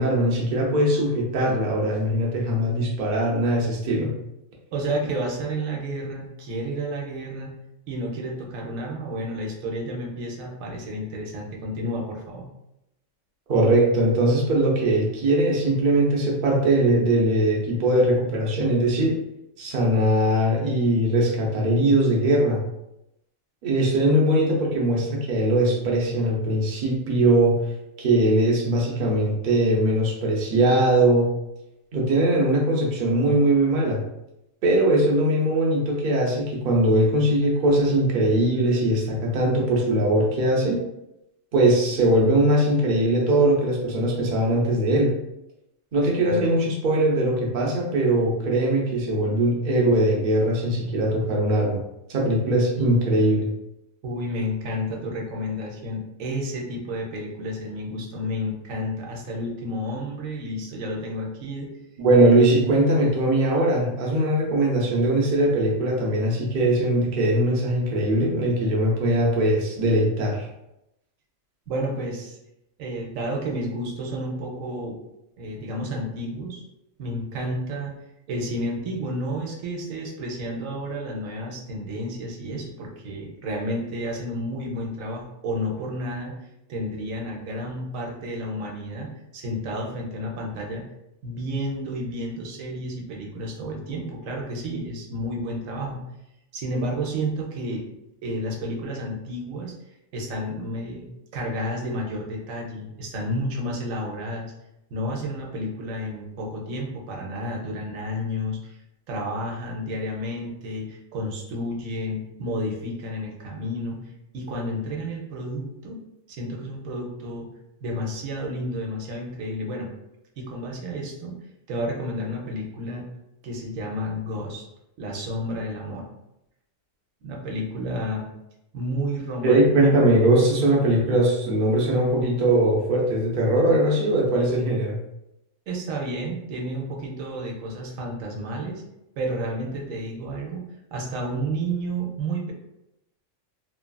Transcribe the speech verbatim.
Claro, ni siquiera puedes sujetarla ahora, imagínate jamás disparar, nada de ese estilo. O sea que va a estar en la guerra, quiere ir a la guerra y no quiere tocar un arma. Bueno, la historia ya me empieza a parecer interesante. Continúa, por favor. Correcto, entonces pues lo que él quiere es simplemente ser parte del, del equipo de recuperación, es decir, sanar y rescatar heridos de guerra. Y la historia es muy bonita porque muestra que a él lo desprecian al principio, que él es básicamente menospreciado, lo tienen en una concepción muy, muy, muy mala. Pero eso es lo mismo bonito que hace que cuando él consigue cosas increíbles y destaca tanto por su labor que hace, pues se vuelve aún más increíble todo lo que las personas pensaban antes de él. No te quiero hacer Pero, mucho spoiler de lo que pasa, pero créeme que se vuelve un héroe de guerra sin siquiera tocar un arma. Esa película es increíble. uy, me encanta tu recomendación. Ese tipo de películas es mi gusto. Me encanta. Hasta el último hombre. Listo, ya lo tengo aquí. Bueno, Luis, y cuéntame tú a mí ahora, haz una recomendación de una serie de película también, así que es un, que es un mensaje increíble con el que yo me pueda, pues, deleitar. Bueno, pues eh, dado que mis gustos son un poco, eh, digamos, antiguos, me encanta el cine antiguo. No es que esté despreciando ahora las nuevas tendencias y eso, porque realmente hacen un muy buen trabajo o no por nada tendrían a gran parte de la humanidad sentado frente a una pantalla viendo y viendo series y películas todo el tiempo. Claro que sí, es muy buen trabajo. Sin embargo, siento que eh, las películas antiguas están eh, cargadas de mayor detalle, están mucho más elaboradas. No hacen una película en poco tiempo, para nada, duran años, trabajan diariamente, construyen, modifican en el camino y cuando entregan el producto, siento que es un producto demasiado lindo, demasiado increíble. Bueno, y con base a esto, te voy a recomendar una película que se llama Ghost, La sombra del amor. Una película muy Eh, romántica. cuéntame, Ghost es una película, su nombre suena un poquito fuerte, ¿es de terror o algo así, o de cuál es el género? Está bien, tiene un poquito de cosas fantasmales, pero realmente te digo algo, hasta un niño muy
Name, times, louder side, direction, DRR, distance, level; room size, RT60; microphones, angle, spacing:
voice 1, 0.0-4.1 13.5-19.2 19.6-22.6 23.6-27.6 28.0-31.3 31.9-34.0 34.6-40.8 41.5-45.1 45.9-51.8 52.1-53.5 62.0-70.5 129.4-135.0, right 1 dB, 50° right, -2 dB, 0.6 m, -21 dB
voice 2, 4.7-7.5 7.9-12.5 46.2-46.4 54.0-61.7 71.7-72.4 72.8-75.0 75.4-76.6 77.0-77.9 78.3-86.4 86.7-89.1 89.3-90.8 91.2-96.0 96.5-97.8 98.2-99.7 100.1-104.5 104.9-108.8 109.1-114.0 114.3-116.0 116.3-117.5 117.8-119.9 120.4-121.4 121.7-123.1 123.4-124.6 125.0-126.1 127.2-128.3 128.7-129.7 135.7-138.8 139.2-142.5, equal, 85° right, -1 dB, 1.0 m, -31 dB
3.1 x 2.3 x 2.2 m, 0.86 s
omnidirectional pair, 1.4 m